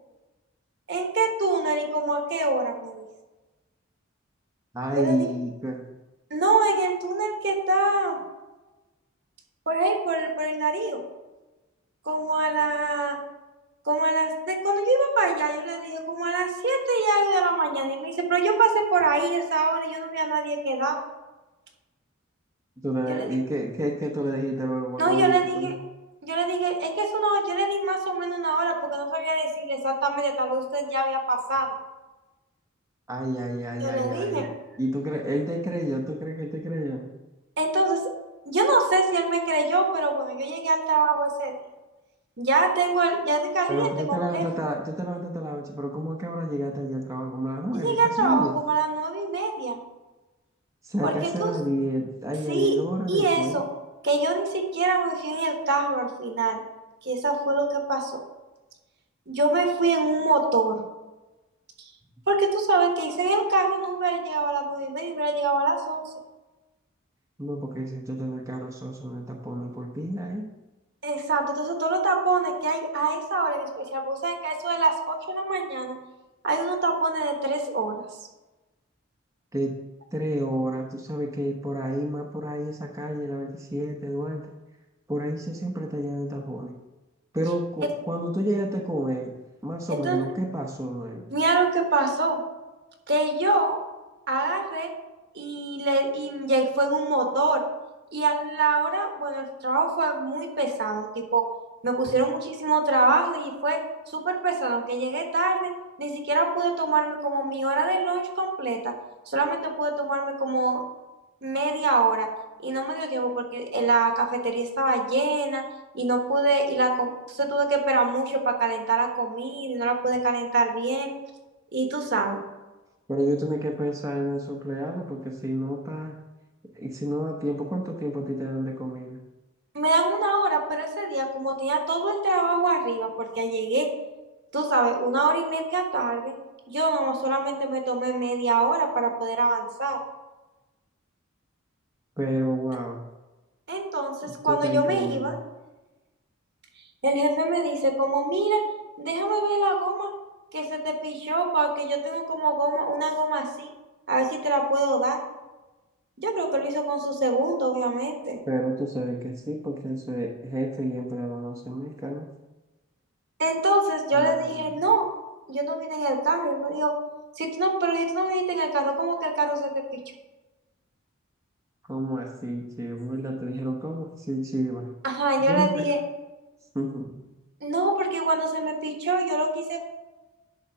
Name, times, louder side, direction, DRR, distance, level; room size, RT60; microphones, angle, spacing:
voice 1, 0.9-3.0 4.9-5.2 6.3-8.2 9.7-11.0 12.0-13.2 13.9-21.0 23.1-23.3 25.0-25.8 26.2-31.7 33.8-34.5 37.6-38.0 38.5-41.6 42.4-44.5 47.8-49.8 51.0-51.5 52.5-52.7 53.1-53.6 54.0-56.6 57.0-58.2 59.3-60.8 62.3-66.0 71.0-76.0 76.4-78.0 89.9-90.2 91.3-92.4 93.1-93.8 94.3-94.9 95.3-97.6 98.1-101.4 101.8-103.8 104.1-105.7 106.0-108.9 109.3-110.8 111.4-112.3 112.6-115.6 115.9-121.1 121.7-122.4 129.7-133.9 134.5-136.3 136.7-140.0 143.7-145.4 147.0-148.6 149.0-150.1 150.5-153.7 154.1-155.2 156.2-158.4 163.4-165.1 165.5-166.9 167.4-169.8 175.0-176.0 177.6-179.8, right 3 dB, 55° right, 4 dB, 1.4 m, -24 dB
voice 2, 4.7-5.9 22.8-25.8 33.1-34.5 34.8-37.1 43.7-48.5 50.8-53.6 67.4-70.5 79.5-79.8 80.1-84.5 85.1-86.8 87.3-89.3 89.6-91.3 123.1-126.2 126.8-129.2 142.2-143.0 144.3-145.4 158.5-162.3 164.1-164.5 171.9-174.9 175.5-175.8 176.7-177.3, right 1 dB, 15° right, -1 dB, 0.9 m, -30 dB
11.0 x 4.1 x 5.7 m, 1.1 s
head